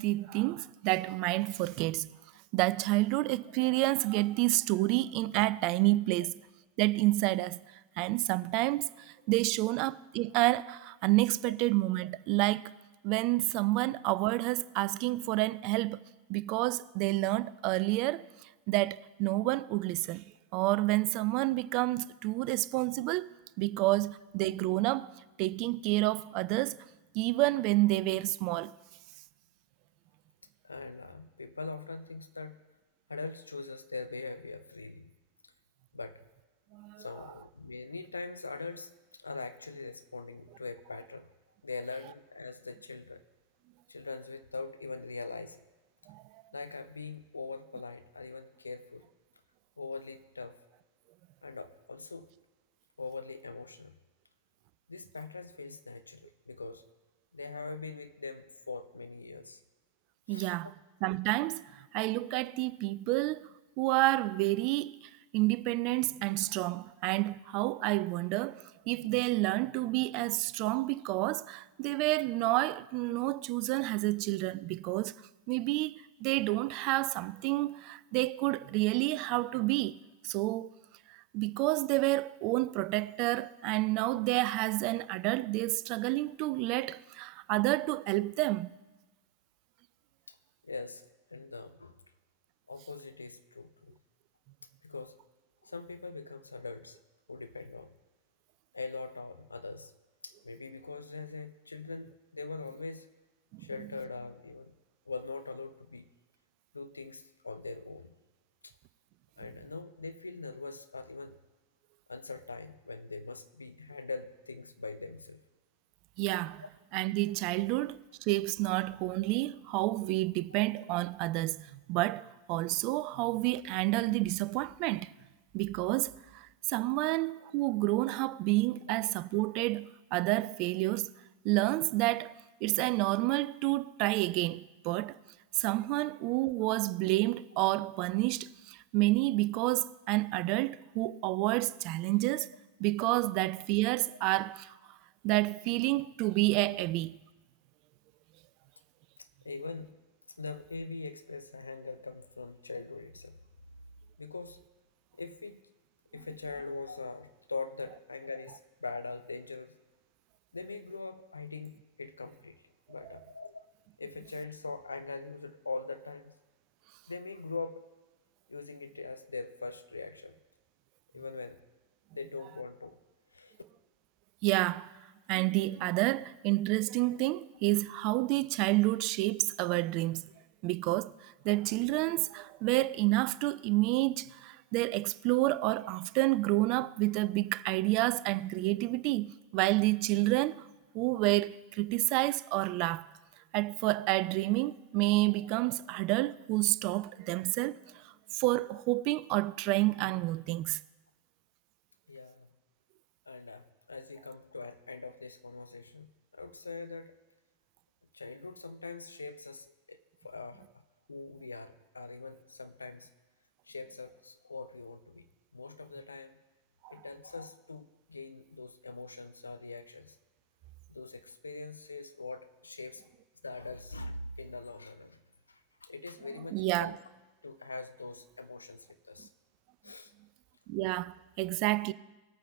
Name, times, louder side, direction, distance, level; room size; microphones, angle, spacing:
voice 1, 0.0-2.2 2.5-6.3 6.8-7.6 8.0-12.7 13.0-16.0 16.3-18.2 18.7-20.2 20.5-25.1 25.4-26.8 27.1-28.7 36.7-37.1 46.1-46.2 60.3-60.7 61.0-63.5 63.8-75.1 75.5-80.0 80.2-80.7 81.1-88.8 103.5-103.7 116.2-116.6 116.9-125.1 125.5-131.1 131.4-132.3 132.6-135.2 135.5-142.5 142.8-144.8 145.2-147.2 174.4-174.9 175.3-180.3 180.6-190.7 190.9-193.1 193.5-200.8 216.8-216.9 226.5-226.9 230.7-231.9, right 19 dB, 45° right, 0.3 m, -29 dB
voice 2, 30.6-32.6 33.1-35.1 35.9-36.2 37.0-41.3 41.6-43.2 43.9-45.6 46.5-49.1 49.8-50.6 51.4-52.3 53.0-54.0 54.9-56.8 57.3-59.6 60.3-60.5 90.3-90.4 90.6-92.0 92.7-93.9 94.8-95.1 95.6-97.0 97.3-97.9 98.7-99.9 100.2-103.1 103.6-104.7 105.1-106.1 106.7-108.1 108.6-108.7 109.4-111.4 112.1-115.4 120.5-120.6 123.1-123.2 128.9-129.0 149.2-149.9 150.4-153.4 154.2-154.6 155.2-155.6 156.1-159.7 160.5-162.6 162.9-163.7 164.0-166.3 167.1-167.8 168.5-170.4 171.1-171.6 172.1-173.0 173.3-173.5 202.1-202.5 203.3-207.1 208.1-210.6 211.1-213.1 213.7-215.3 215.5-216.4 216.9-220.2 220.9-223.0 223.4-225.2 225.5-227.0 227.4-229.3 229.8-230.1, left 3 dB, 80° left, 0.5 m, -42 dB
20.0 x 8.7 x 2.4 m
figure-of-eight pair, 90°, 0 cm